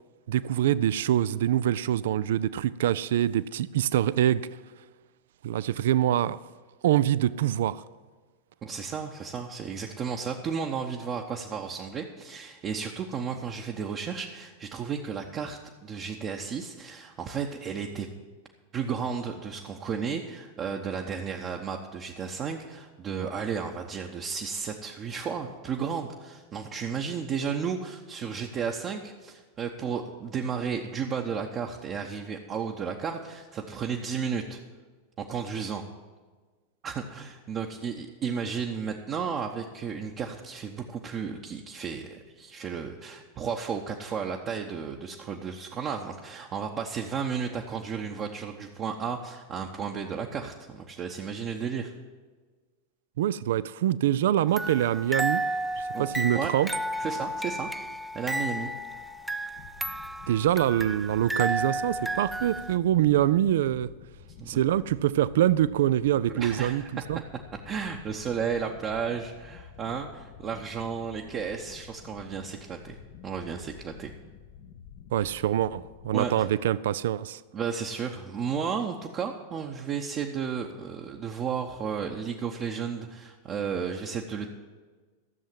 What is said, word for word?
Découvrez des choses, des nouvelles choses dans le jeu, des trucs cachés, des petits easter eggs. Là, j'ai vraiment envie de tout voir. C'est ça, c'est ça, c'est exactement ça. Tout le monde a envie de voir à quoi ça va ressembler. Et surtout, quand moi, quand j'ai fait des recherches, j'ai trouvé que la carte de G T A six, en fait, elle était plus grande de ce qu'on connaît, euh, de la dernière map de G T A cinq, de, allez, on va dire de six, sept, huit fois plus grande. Donc tu imagines déjà nous, sur G T A cinq, euh, pour démarrer du bas de la carte et arriver en haut de la carte, ça te prenait dix minutes en conduisant. Donc imagine maintenant avec une carte qui fait beaucoup plus, qui, qui fait, qui fait le trois fois ou quatre fois la taille de, de ce que- de ce qu'on a. Donc on va passer vingt minutes à conduire une voiture du point A à un point B de la carte. Donc je te laisse imaginer le délire. Ouais, ça doit être fou. Déjà, la map, elle est à Miami. Je sais pas si je me Ouais, trompe. c'est ça, c'est ça. Elle est à Miami. Déjà, la, la localisation, c'est parfait, frérot. Miami, euh, c'est là où tu peux faire plein de conneries avec les amis, tout ça. Le soleil, la plage, hein, l'argent, les caisses. Je pense qu'on va bien s'éclater. On va bien s'éclater. Ouais, sûrement. On Ouais. attend avec impatience. Ben, c'est sûr. Moi, en tout cas, hein, je vais essayer de, euh, de voir euh, League of Legends. Euh, je vais essayer de le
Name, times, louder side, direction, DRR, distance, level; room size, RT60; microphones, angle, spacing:
voice 1, 0.3-4.5 5.4-6.4 6.8-7.8 53.2-55.4 56.0-56.7 60.3-63.9 64.5-66.8 67.1-67.2 75.1-77.4, right 12 dB, 55° right, 18 dB, 0.4 m, -25 dB
voice 2, 8.6-18.1 18.7-34.6 35.2-35.8 36.8-51.9 55.9-56.1 56.3-56.5 57.0-57.7 58.1-58.7 64.4-64.6 66.3-67.2 67.5-73.0 73.2-74.1 75.2-75.3 76.1-76.5 77.5-84.5, right 6 dB, 30° right, 1 dB, 0.9 m, -33 dB
sound 1, 54.5-62.8, right 2 dB, 5° right, 0.5 m, -32 dB
sound 2, 59.6-76.5, left 8 dB, 45° left, 0.7 m, -49 dB
13.5 x 7.4 x 7.5 m, 1.4 s
figure-of-eight pair, 90°, 0 cm